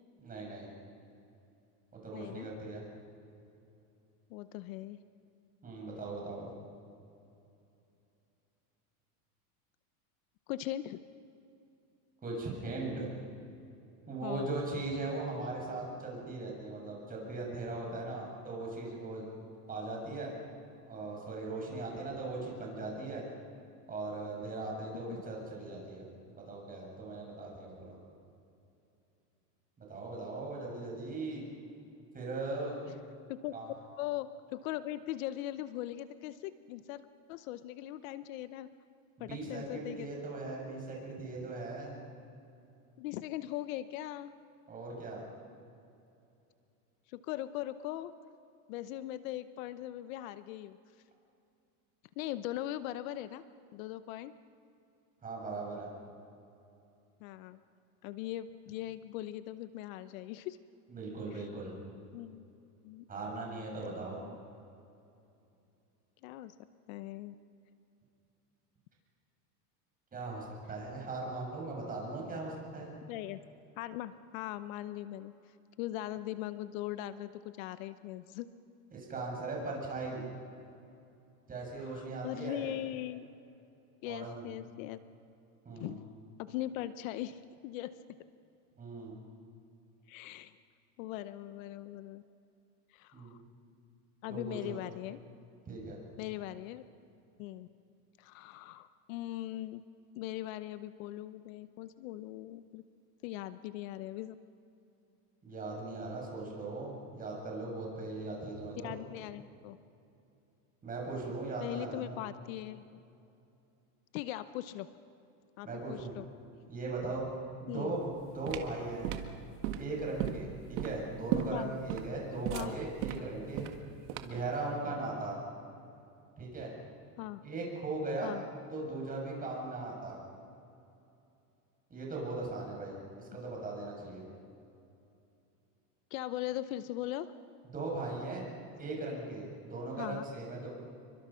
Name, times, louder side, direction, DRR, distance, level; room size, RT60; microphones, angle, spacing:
voice 1, 0.2-0.7 1.9-2.8 5.6-6.5 12.2-13.1 14.1-20.3 20.9-23.2 23.9-26.1 26.3-27.9 29.8-31.4 32.1-32.8 33.5-33.7 39.2-42.0 44.7-45.2 55.2-55.9 60.9-61.8 63.1-64.2 70.1-72.9 78.9-80.3 81.5-82.7 84.0-84.5 85.7-86.0 88.8-89.2 93.1-93.3 94.3-94.8 95.7-96.0 105.4-109.0 110.8-112.2 115.6-116.2 116.7-117.3 117.6-119.1 119.7-123.6 124.2-125.4 126.4-126.7 127.4-128.3 128.7-130.2 131.9-134.2 137.7-138.4 138.8-140.7, right 2 dB, 20° right, -2 dB, 7.0 m, -39 dB
voice 2, 2.1-2.5 4.3-5.0 10.5-11.0 14.2-14.5 25.1-25.2 32.9-33.0 33.3-33.5 34.0-38.7 39.2-40.1 43.0-44.3 47.1-48.1 48.7-50.8 52.2-53.4 53.7-54.4 57.2-57.6 58.0-60.6 61.3-61.4 62.1-62.4 62.8-63.0 66.2-66.5 66.9-67.3 73.1-73.4 73.8-75.3 75.8-78.5 81.8-83.3 84.0-85.0 85.7-86.1 86.4-88.3 90.1-90.5 91.0-92.2 92.9-93.4 94.2-95.2 96.2-96.8 97.4-97.7 98.2-99.8 100.2-102.8 103.2-104.3 108.8-109.8 111.6-113.0 114.1-114.9 115.6-116.2 117.7-118.0 121.5-121.7 122.5-122.7 123.1-123.2 127.2-127.4 128.2-128.4 136.1-137.3 140.0-140.2, left 14 dB, 60° left, 13 dB, 0.9 m, -40 dB
sound 1, 118.0-124.5, right 11 dB, 50° right, 1.8 m, -36 dB
28.5 x 24.0 x 5.8 m, 2.7 s
supercardioid pair, 150°, 45 cm